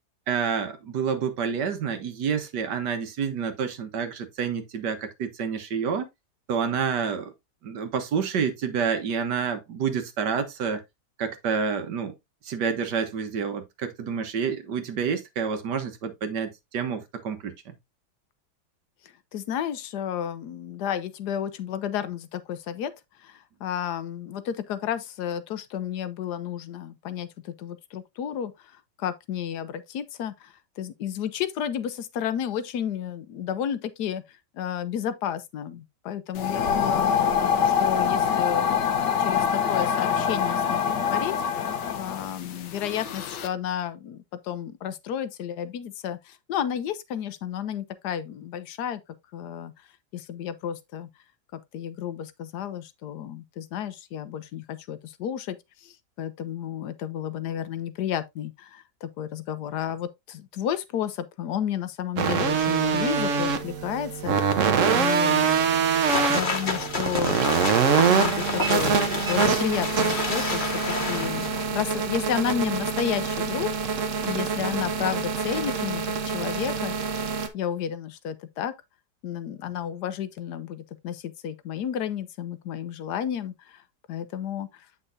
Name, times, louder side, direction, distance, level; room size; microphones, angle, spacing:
voice 1, 0.3-6.1 6.5-7.3 7.6-10.8 11.2-12.1 12.4-17.7, right 6 dB, 80° right, 1.8 m, -28 dB
voice 2, 19.3-22.9 23.2-37.3 37.6-41.4 41.6-49.7 50.1-51.1 51.5-65.6 66.3-67.4 68.1-76.9 77.5-78.7 79.2-83.8 84.1-84.9, left 9 dB, 75° left, 1.2 m, -32 dB
sound 1, 36.3-43.5, left 7 dB, 90° left, 1.6 m, -25 dB
sound 2, 62.2-77.5, right 6 dB, 55° right, 1.1 m, -25 dB
Horsewagon horse walking slowly ext, 66.1-71.6, left 3 dB, 30° left, 1.2 m, -29 dB
8.2 x 5.5 x 2.6 m
omnidirectional pair, 1.8 m